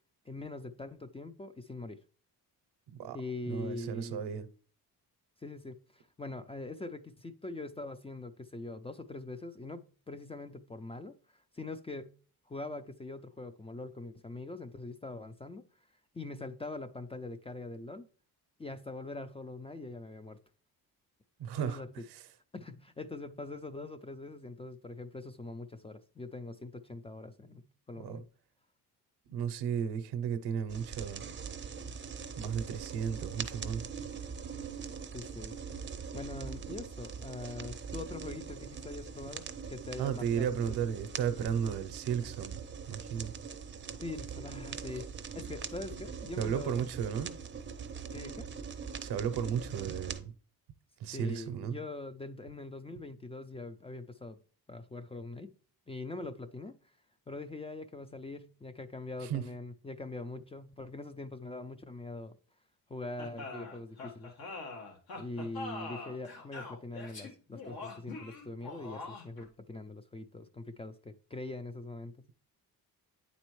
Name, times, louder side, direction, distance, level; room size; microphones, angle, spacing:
voice 1, 0.3-2.0 3.1-4.2 5.4-12.1 12.5-15.6 16.1-18.1 18.6-20.4 21.6-22.0 22.5-28.3 35.1-35.6 36.1-40.8 44.0-45.1 45.3-46.9 48.1-48.5 51.1-54.4 54.7-55.5 55.9-56.8 57.3-62.4 62.9-64.3 65.1-72.3, left 2 dB, 15° left, 0.4 m, -43 dB
voice 2, 3.5-4.5 21.4-21.8 22.1-22.2 28.0-28.2 29.3-31.2 32.4-33.8 40.0-42.6 42.9-43.3 46.4-47.4 49.0-50.3 51.0-51.8 59.2-59.4, right 8 dB, 85° right, 0.7 m, -34 dB
sound 1, 30.7-50.2, right 6 dB, 30° right, 0.6 m, -42 dB
sound 2, 63.2-69.4, left 3 dB, 70° left, 1.6 m, -43 dB
8.9 x 4.1 x 3.1 m
cardioid pair, 100°, 39 cm